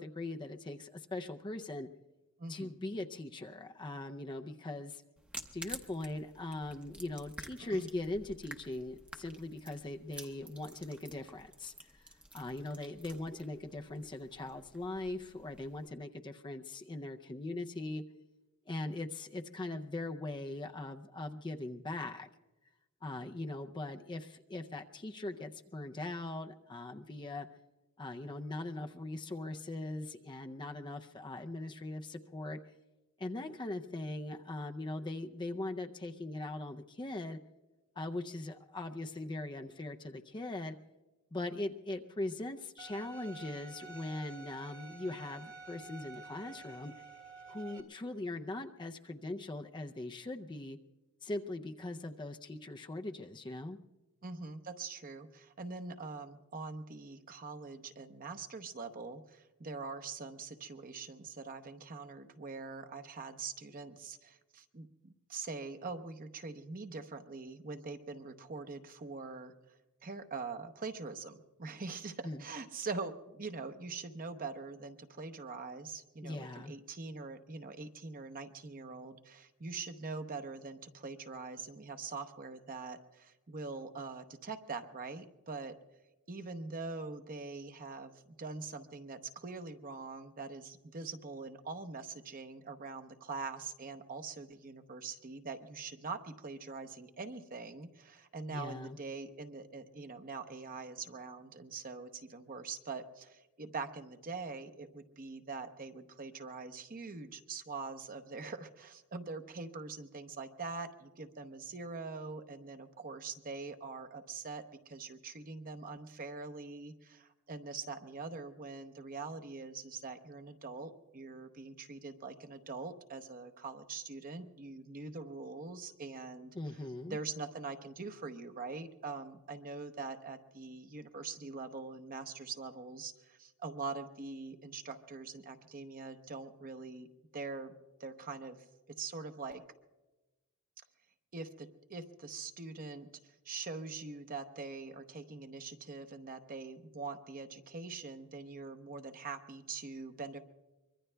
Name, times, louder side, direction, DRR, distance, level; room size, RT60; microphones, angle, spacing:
voice 1, 0.0-1.9 2.5-5.0 5.5-11.7 12.3-18.0 18.7-22.3 23.0-27.5 28.0-32.6 33.2-37.4 38.0-40.8 41.3-46.9 47.5-50.8 51.2-53.8 72.2-72.4 76.2-76.7 98.5-99.0 126.5-127.2, left 2 dB, 20° left, 5 dB, 0.5 m, -40 dB
voice 2, 2.4-2.7 7.6-7.9 54.2-69.5 70.0-85.8 86.3-88.1 88.4-126.8 127.1-137.1 137.3-137.7 138.0-139.6 141.3-150.4, right 4 dB, 40° right, 8 dB, 0.8 m, -43 dB
sound 1, 5.2-15.9, right 1 dB, 5° right, 0.8 m, -51 dB
Bowed string instrument, 42.8-47.8, right 4 dB, 60° right, 2.0 m, -50 dB
24.5 x 22.5 x 2.2 m, 1.1 s
head